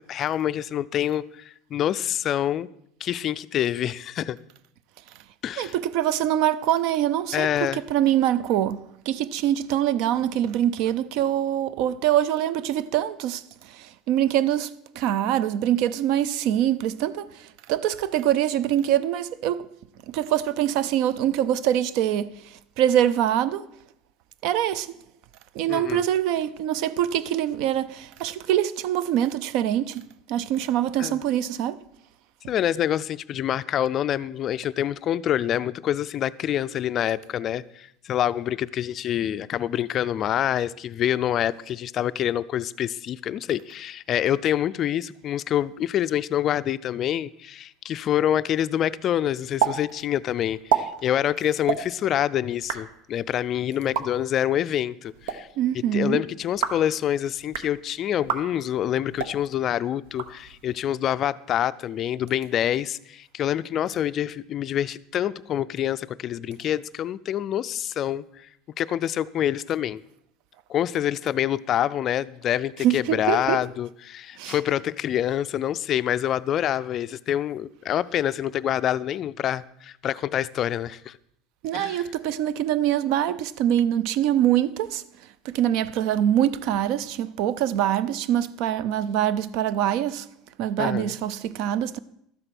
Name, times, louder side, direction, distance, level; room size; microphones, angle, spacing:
voice 1, 0.0-2.7 3.0-4.4 5.4-5.7 7.3-7.8 25.7-26.1 31.0-31.2 32.5-55.5 55.9-68.5 68.8-70.0 70.7-81.2 81.7-82.1 90.8-91.1, left 11 dB, 35° left, 0.4 m, -26 dB
voice 2, 5.6-7.5 7.7-8.8 9.1-13.4 14.1-17.3 17.7-19.6 20.1-22.3 22.8-23.6 24.4-24.9 25.6-31.8 55.6-56.2 72.8-73.6 74.4-74.5 81.6-85.0 85.5-90.3 90.6-92.0, right 11 dB, 60° right, 0.5 m, -24 dB
sound 1, 49.6-49.7 50.0-50.1 50.5-50.8 51.6-51.8 52.5-52.8 53.8-54.0 55.1-55.4 56.4-56.9 57.4-57.7 58.2-58.4 59.1-59.3 60.0-60.7, right 8 dB, 85° right, 1.0 m, -27 dB
13.0 x 7.9 x 5.9 m
cardioid pair, 155°, 0 cm